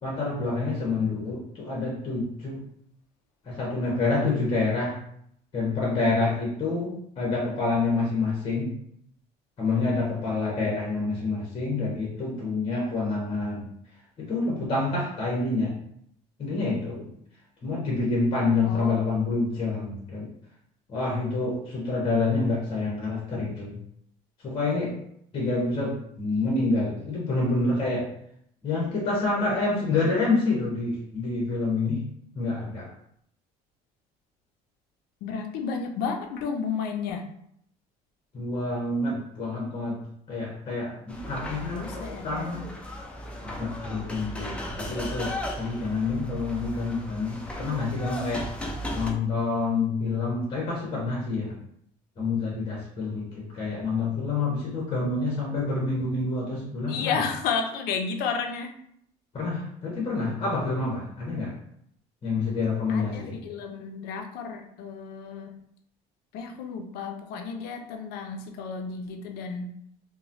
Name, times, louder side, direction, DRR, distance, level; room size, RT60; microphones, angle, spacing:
voice 1, 0.0-2.6 3.5-4.9 5.5-8.7 9.6-13.7 14.2-15.7 16.4-17.1 17.6-20.3 20.9-23.8 24.4-24.9 25.3-28.0 28.6-32.0 32.3-32.9 38.3-40.0 40.3-42.6 43.4-48.5 48.9-51.5 52.2-57.2 59.3-61.5 62.2-63.4, left 3 dB, 30° left, -4 dB, 1.0 m, -27 dB
voice 2, 18.6-19.0 35.2-37.3 41.6-42.5 56.9-58.7 62.9-65.5 66.3-69.7, left 5 dB, 75° left, 5 dB, 0.5 m, -32 dB
sound 1, 41.1-49.1, equal, 5° left, 0.4 m, -36 dB
3.0 x 2.1 x 2.6 m, 0.70 s
cardioid pair, 120°, 16 cm